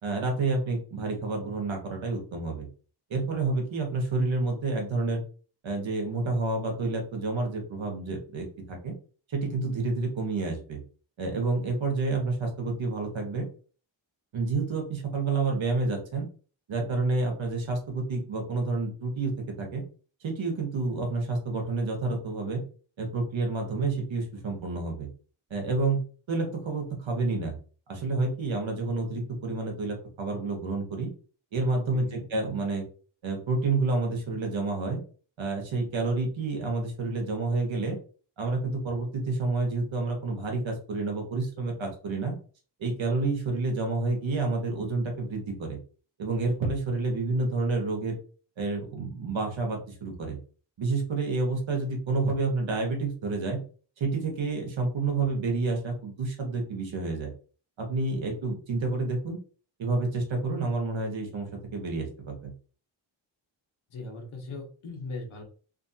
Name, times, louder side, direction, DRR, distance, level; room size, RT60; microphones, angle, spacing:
voice 1, 0.0-2.7 3.1-5.2 5.6-8.9 9.3-10.8 11.2-13.4 14.3-16.3 16.7-19.3 19.6-19.8 20.2-22.6 23.0-25.1 25.5-26.0 26.3-27.6 27.9-31.1 31.5-32.8 33.2-35.0 35.4-38.0 38.4-42.3 42.8-45.8 46.2-48.2 48.6-50.4 50.8-53.6 54.0-57.3 57.8-59.4 59.8-62.5, right 3 dB, 70° right, 2 dB, 1.1 m, -29 dB
voice 2, 31.9-32.2 63.9-65.4, left 3 dB, 80° left, 2 dB, 1.1 m, -39 dB
2.7 x 2.6 x 2.7 m, 0.40 s
cardioid pair, 75°, 48 cm